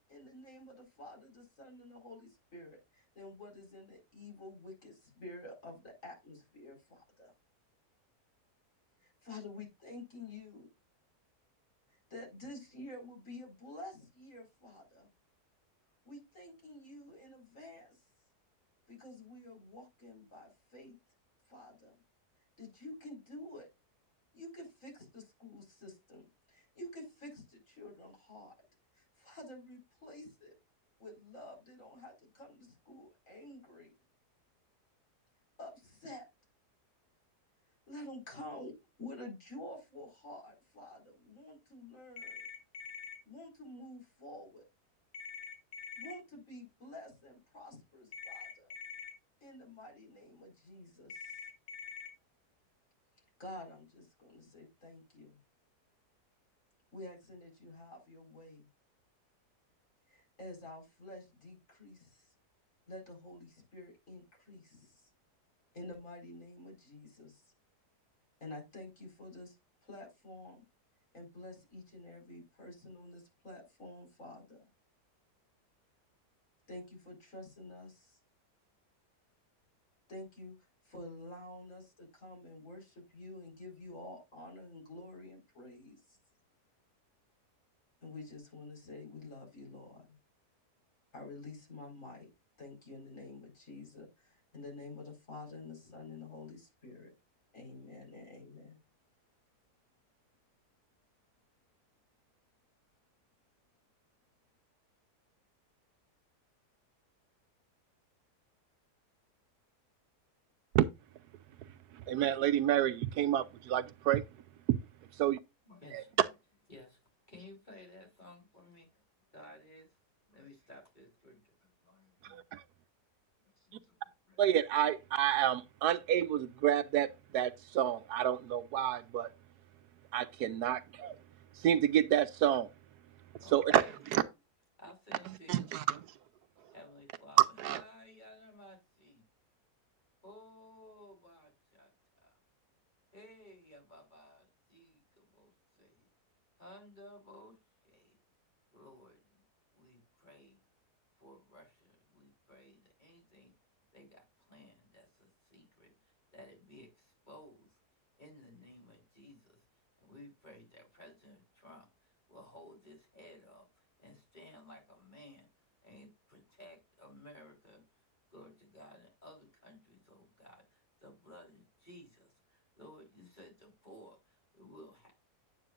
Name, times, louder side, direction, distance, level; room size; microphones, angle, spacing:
voice 1, 0.1-7.3 9.0-10.7 11.9-15.1 16.0-18.0 18.9-21.0 21.5-21.9 22.6-23.7 24.3-28.5 28.9-30.5 31.0-33.9 35.6-36.3 37.9-42.5 43.2-44.6 46.0-48.7 49.4-51.4 53.4-55.4 56.9-58.7 60.1-62.3 62.9-65.1 65.7-67.4 68.4-69.5 69.8-70.6 71.1-74.7 76.7-78.2 80.1-80.5 80.8-86.2 88.0-90.0 91.1-92.3 92.6-97.1 97.5-98.8, left 2 dB, 50° left, 5.1 m, -49 dB
sound 1, 42.2-43.2 45.1-46.1 48.1-49.1 51.1-52.1, left 6 dB, 75° left, 2.1 m, -45 dB
voice 2, 111.9-114.2 114.7-114.8 115.1-115.4 115.9-116.3 122.2-122.6 124.4-129.3 130.1-131.2 131.5-132.7 133.5-133.8 134.1-134.2 135.5-136.0 137.6-137.8, right 11 dB, 75° right, 1.1 m, -29 dB
voice 3, 115.7-116.2 116.7-117.0 117.3-119.0 119.3-120.0 120.3-122.4 123.6-124.4 133.4-134.0 134.8-135.7 136.7-137.4 137.7-139.3 140.2-142.4 143.1-146.0 146.6-148.2 148.7-149.4 149.7-150.6 151.2-153.5 153.9-157.8 158.2-159.6 160.0-165.5 165.8-167.8 168.3-175.1, left 1 dB, 25° left, 3.9 m, -56 dB
9.3 x 8.1 x 2.5 m
omnidirectional pair, 1.7 m